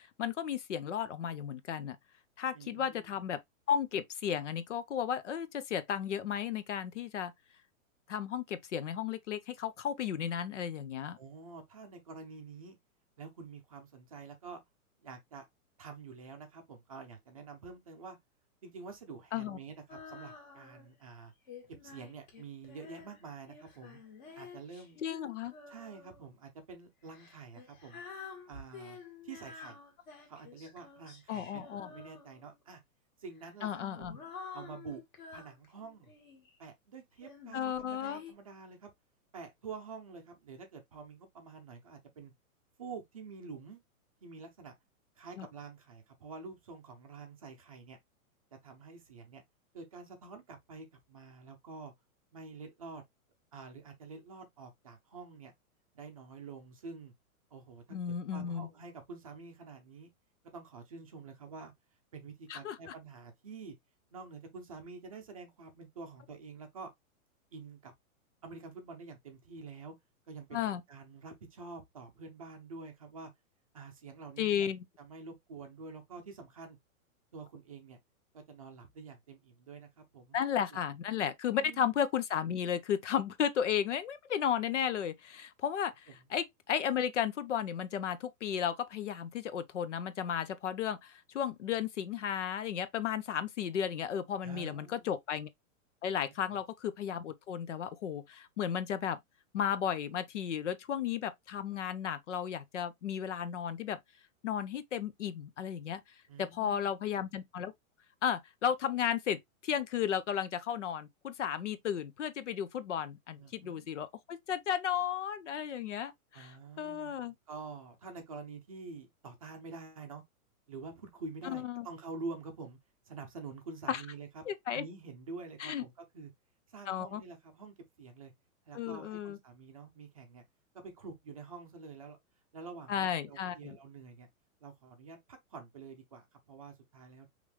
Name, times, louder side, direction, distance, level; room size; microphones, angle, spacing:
voice 1, 0.2-2.0 2.4-3.4 3.7-7.3 8.1-11.2 19.3-19.6 25.0-25.5 31.3-31.9 33.6-34.2 37.5-38.2 45.4-45.5 57.9-58.7 62.5-62.9 70.5-70.8 74.4-74.8 80.3-95.5 96.0-99.2 99.5-104.0 104.4-106.0 106.4-107.7 108.2-117.3 121.4-121.9 123.9-124.0 124.5-124.8 125.6-125.8 126.9-127.2 128.7-129.4 132.9-133.7, left 8 dB, 55° left, 0.7 m, -34 dB
voice 2, 2.5-3.2 11.1-12.8 13.2-14.6 15.0-15.5 15.8-18.2 18.6-21.3 21.7-24.0 24.4-25.0 25.7-28.0 28.5-29.0 29.2-29.8 30.3-32.8 33.2-33.7 34.0-34.2 34.5-35.0 35.3-36.1 36.6-38.9 39.3-42.3 42.8-43.8 44.2-44.7 45.2-48.0 48.5-49.4 49.7-51.9 52.3-53.0 53.5-55.5 55.9-57.1 57.5-60.1 60.5-61.7 62.1-63.8 64.1-66.9 67.5-67.9 68.4-69.9 70.3-73.3 73.7-74.7 75.0-76.8 77.3-78.0 78.3-80.4 81.6-81.9 94.4-95.1 96.5-96.6 106.3-106.9 113.4-113.9 116.3-117.1 117.5-120.2 120.7-122.8 123.1-124.4 124.7-126.3 126.7-128.3 128.7-130.4 130.7-132.2 132.5-134.3 134.6-137.3, right 4 dB, 25° right, 0.6 m, -48 dB
Female singing, 19.9-20.9 21.5-26.3 27.1-32.6 33.4-36.5 37.2-38.3, left 5 dB, 35° left, 1.5 m, -50 dB
5.3 x 3.2 x 3.1 m
hypercardioid pair, 180°, 43 cm